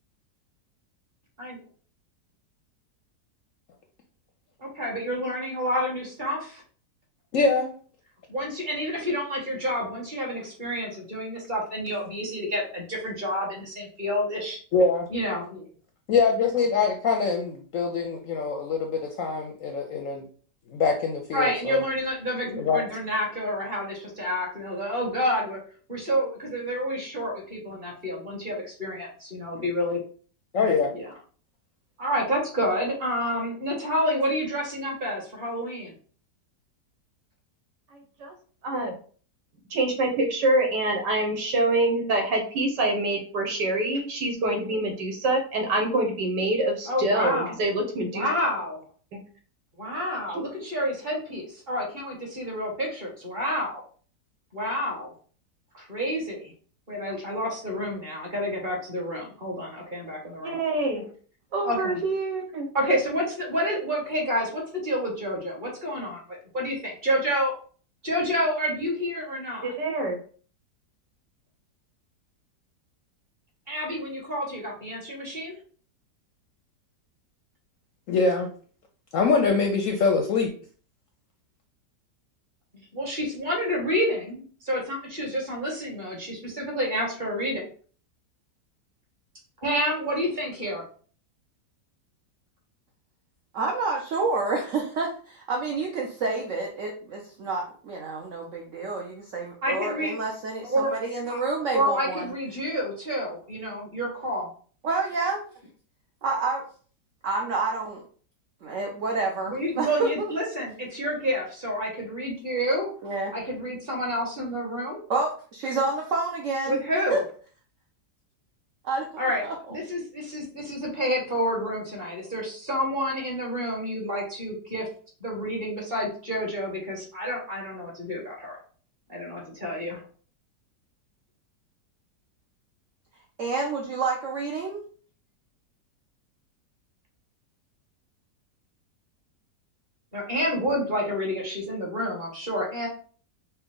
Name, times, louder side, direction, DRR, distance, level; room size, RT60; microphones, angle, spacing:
voice 1, 4.6-6.6 8.3-14.6 15.1-15.7 21.3-25.6 25.9-30.0 30.9-31.1 32.0-35.9 46.9-47.5 48.1-48.8 49.8-53.8 54.5-55.1 55.7-56.5 56.9-60.6 61.6-62.0 62.7-66.2 66.5-67.5 68.0-69.7 73.7-75.5 82.9-87.6 89.6-90.8 99.6-100.1 100.6-100.9 101.3-101.4 101.7-104.5 109.5-112.9 113.3-115.0 116.7-117.2 119.2-119.4 119.7-124.8 125.2-128.6 129.1-130.0 140.1-142.9, equal, 30° right, -2 dB, 1.6 m, -29 dB
voice 2, 7.3-7.8 14.7-15.1 16.1-20.2 20.7-21.8 22.6-22.8 29.5-29.6 30.5-30.9 78.1-78.5 79.1-80.5, left 4 dB, 65° left, 3 dB, 0.8 m, -24 dB
voice 3, 38.6-38.9 39.7-48.3 49.1-49.2 50.3-50.4 60.4-61.1 61.5-62.7 69.6-70.2, right 2 dB, 80° right, 3 dB, 1.7 m, -25 dB
voice 4, 93.5-102.3 104.8-105.5 106.2-106.7 107.2-108.0 108.6-110.3 113.0-113.3 115.1-116.8 117.1-117.2 118.8-119.7 133.4-134.8, right 3 dB, 60° right, 0 dB, 0.9 m, -29 dB
5.5 x 2.3 x 3.8 m, 0.43 s
omnidirectional pair, 1.8 m